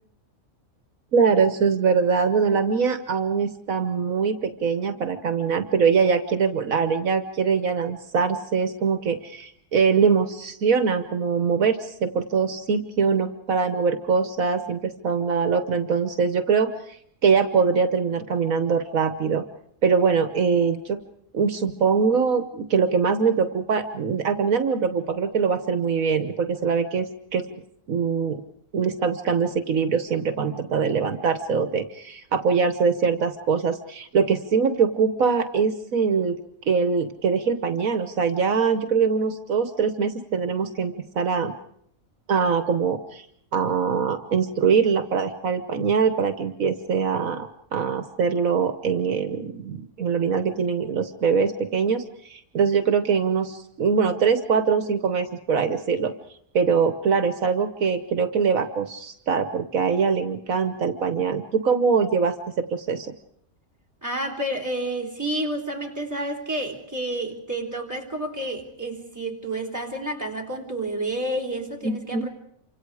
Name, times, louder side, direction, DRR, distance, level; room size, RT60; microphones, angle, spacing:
voice 1, 1.1-19.4 19.8-21.0 21.3-27.4 27.9-28.4 28.7-36.4 36.7-41.5 42.3-43.3 43.5-56.1 56.5-63.1 71.8-72.3, right 5 dB, 75° right, 9 dB, 1.5 m, -23 dB
voice 2, 64.0-72.3, right 1 dB, 10° right, 0 dB, 3.7 m, -30 dB
28.0 x 25.5 x 4.9 m, 0.71 s
omnidirectional pair, 1.5 m